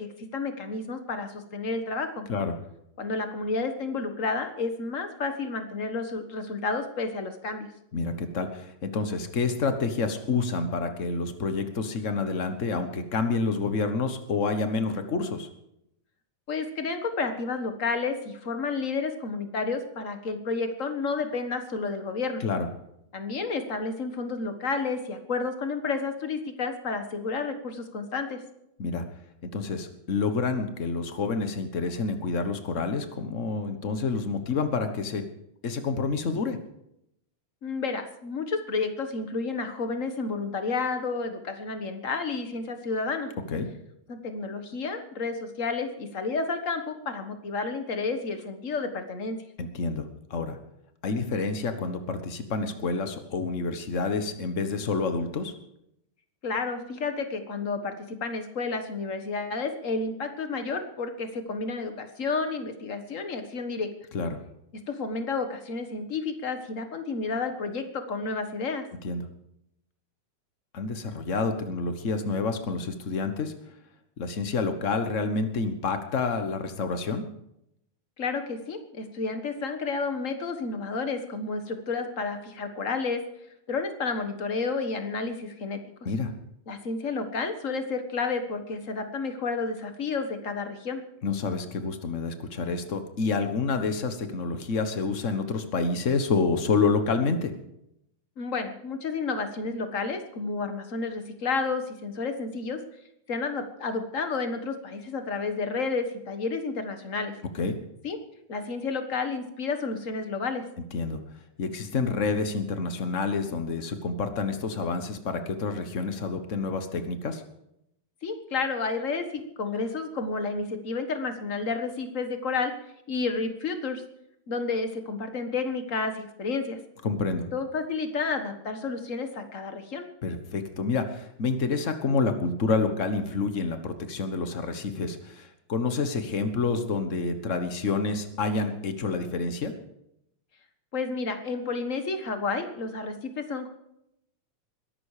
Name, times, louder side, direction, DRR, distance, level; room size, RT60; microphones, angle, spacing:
voice 1, 0.0-2.3 3.0-7.7 16.5-22.4 23.1-28.4 37.6-43.3 44.1-49.4 56.4-63.9 64.9-68.8 78.2-83.2 83.7-85.8 86.7-91.0 98.4-102.8 103.3-107.3 108.0-108.2 108.5-110.6 118.2-122.7 123.1-124.0 124.5-126.8 127.5-130.1 140.9-143.7, left 4 dB, 40° left, 7 dB, 1.2 m, -31 dB
voice 2, 7.9-15.5 22.4-22.7 28.8-29.0 29.4-35.2 35.6-36.6 43.5-43.7 49.6-50.6 51.0-55.5 64.1-64.4 69.0-69.3 70.7-73.5 74.2-77.3 86.0-86.3 91.2-97.5 107.5-107.8 110.9-111.2 111.6-117.4 127.0-127.5 130.2-139.7, left 4 dB, 85° left, 8 dB, 0.6 m, -28 dB
21.5 x 12.0 x 5.0 m, 0.80 s
omnidirectional pair, 3.4 m